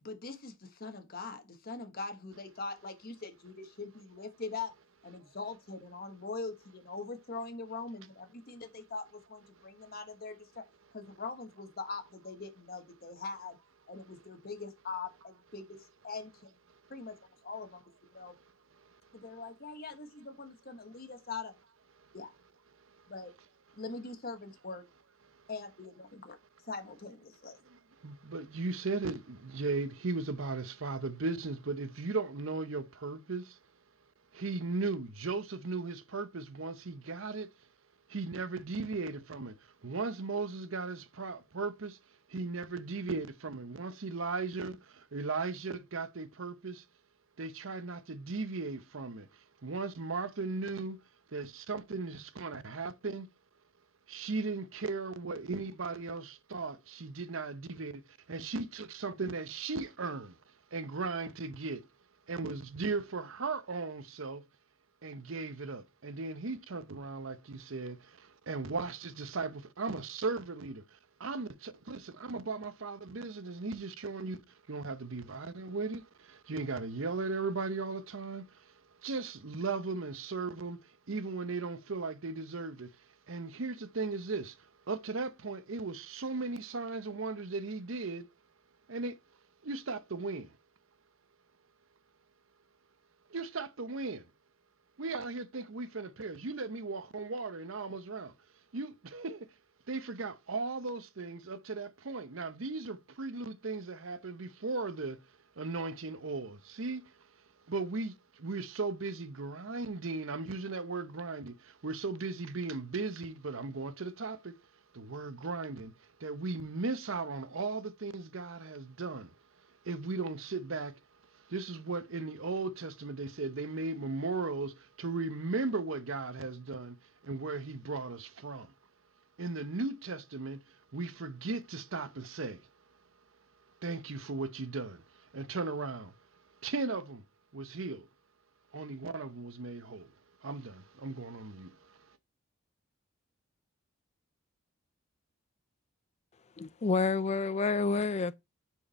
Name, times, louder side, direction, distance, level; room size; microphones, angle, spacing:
voice 1, 0.0-4.7 5.0-10.6 10.9-13.6 13.9-16.5 16.9-17.2 17.4-17.8 18.1-18.4 19.1-21.5 22.1-22.3 23.1-23.3 23.8-24.8 25.5-26.4 26.7-27.6, left 4 dB, 50° left, 1.4 m, -42 dB
voice 2, 18.7-19.3 22.0-22.1 22.9-23.0 27.6-33.6 34.3-37.5 38.1-39.6 39.8-42.0 42.3-46.8 47.4-51.0 51.3-53.3 54.1-60.4 60.7-61.8 62.3-64.4 65.0-74.4 74.7-78.7 79.0-82.9 83.3-88.3 88.9-89.2 89.6-90.6 93.3-94.3 95.0-98.3 98.7-99.5 99.9-105.2 105.6-107.1 107.7-114.6 114.9-119.4 119.8-121.0 121.3-128.7 129.4-132.7 133.8-136.2 136.6-137.2 137.5-138.1 138.7-140.1 140.4-142.2, right 3 dB, 80° right, 0.8 m, -37 dB
voice 3, 146.6-148.3, left 4 dB, 35° left, 0.4 m, -29 dB
8.6 x 4.7 x 4.2 m
head